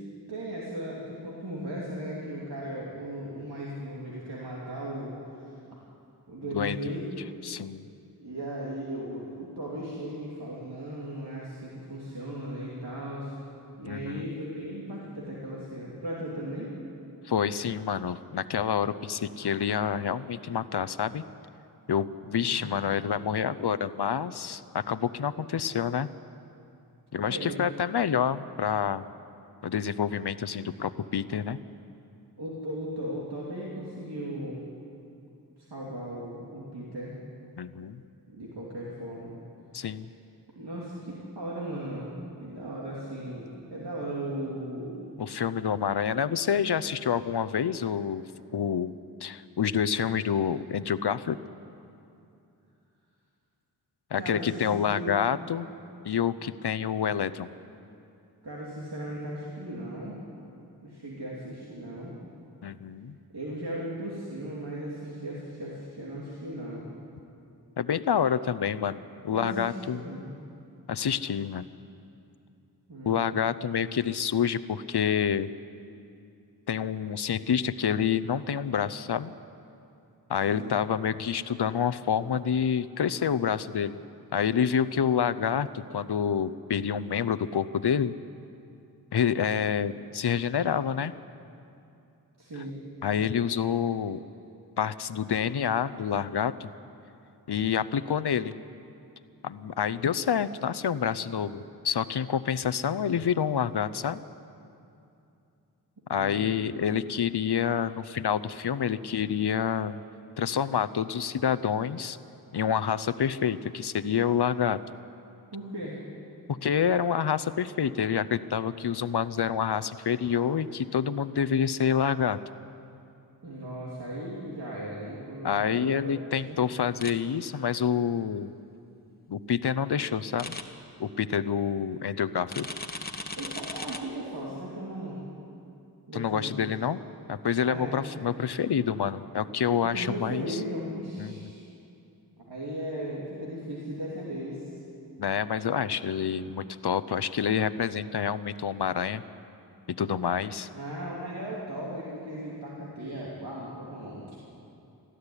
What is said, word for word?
Tem essa tipo, conversa, né? Que o cara, o, o mais novo, ele quer matar o, o Dwayne Doente, Wade. sim. E aí o, o Toby chega e fala, não, não é assim que funciona e tal. E Uhum. aí foi bem impactante aquela cena. Pra tu também? Foi, sim, mano. Naquela hora eu pensei que ele ia realmente matar, sabe? Eu, vixe, mano, ele vai morrer agora. Mas acabou que não aconteceu, né? Eu acho que foi É, até melhor para o desenvolvimento, assim, do próprio Peter, né? o, To- o, To- o Toby conseguiu salvar o, o Peter Uhum. de qualquer forma. Sim. Nossa, que da hora, mano. Que da hora, assim. É da hora o, O filme do Homem-Aranha, né? Você já assistiu alguma vez o, o, os dois filmes do Andrew Garfield? É aquele Cara, que tem o sinceramente, Lagarto e o que tem o Electron. cara, sinceramente acho que não. Não cheguei a assistir, não. Uhum. Eu já vi por cima, mas assisti, assisti, assisti, eu não assisti, não. É bem da hora também, mano. O Tu assistiu, Lagarto, foi? assisti, mano. O Hum, Lagarto meio que ele surge porque tem um cientista que ele não tem um braço, sabe? Aí ele sim. tava meio que estudando uma forma de crescer o braço dele. Aí ele viu que o lagarto, quando perdia um membro do corpo dele, re- é, se regenerava, né? Sim. Aí ele usou partes do D N A do lagarto e aplicou nele. A- Aí deu certo, nasceu um braço novo. Só que em compensação ele virou um lagarto, sabe? Aí Hum, ele queria, no final do filme, ele queria transformar todos os cidadãos em uma raça perfeita, que seria o lagarto. por quê? Porque era uma raça perfeita. Ele acreditava que os humanos eram uma raça inferior e que todo mundo deveria ser lagarto. Nossa, aí já era. Aí quando o cara Aí ele pega tentou assim. fazer isso, mas o, o Peter não deixou, sabe? O Peter do Andrew Garfield. Esse ator acho ele é falso, né? Que eu não Tu não gosto gosta dele, muito. não? Ah, pois ele é meu, pref- É, meu preferido, mano. É o que eu o acho mais. preferido. Uhum. Ixi, aí é, fica difícil de defender. Esse. Né, mas eu acho ele muito top. Eu acho que ele representa realmente o Homem-Aranha e tudo mais. Não, o melhor é o Toby, porque ele taca a teia. Uau, pronto.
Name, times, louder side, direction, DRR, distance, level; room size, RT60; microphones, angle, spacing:
voice 1, 0.3-5.6 6.3-7.2 8.2-13.4 13.8-16.8 22.3-22.8 27.2-27.6 32.4-34.6 35.6-37.1 38.3-39.3 40.5-45.0 54.2-55.4 58.4-60.2 60.8-62.2 63.3-66.9 69.3-70.3 72.9-73.3 80.5-80.7 92.4-92.8 106.1-106.6 115.5-116.0 123.4-126.6 133.4-135.2 136.1-136.7 137.6-138.0 139.8-141.7 142.4-144.8 150.7-154.3, right 1 dB, 80° right, -5 dB, 3.0 m, -37 dB
voice 2, 7.4-7.9 13.9-14.3 17.3-21.2 21.9-26.1 27.1-29.1 29.6-31.6 37.6-38.0 39.7-40.1 45.2-48.2 48.5-48.9 49.2-51.4 54.1-55.7 56.0-57.5 62.6-63.1 67.8-70.0 70.9-71.7 73.1-75.5 76.7-79.3 80.3-84.0 84.3-88.1 89.1-91.1 93.0-94.2 94.8-96.7 97.5-98.5 99.4-104.2 106.1-110.0 110.4-112.2 112.5-114.8 116.5-122.4 125.4-128.5 129.3-130.6 131.0-132.7 136.1-137.0 137.3-140.6 141.2-141.3 145.2-149.2 149.9-150.7, left 8 dB, 80° left, 15 dB, 0.7 m, -28 dB
sound 1, 127.0-127.1 130.4-130.6 132.5-134.0, left 2 dB, 25° left, 1.3 m, -36 dB
20.0 x 14.5 x 9.9 m, 2.7 s
wide cardioid pair, 60°, 39 cm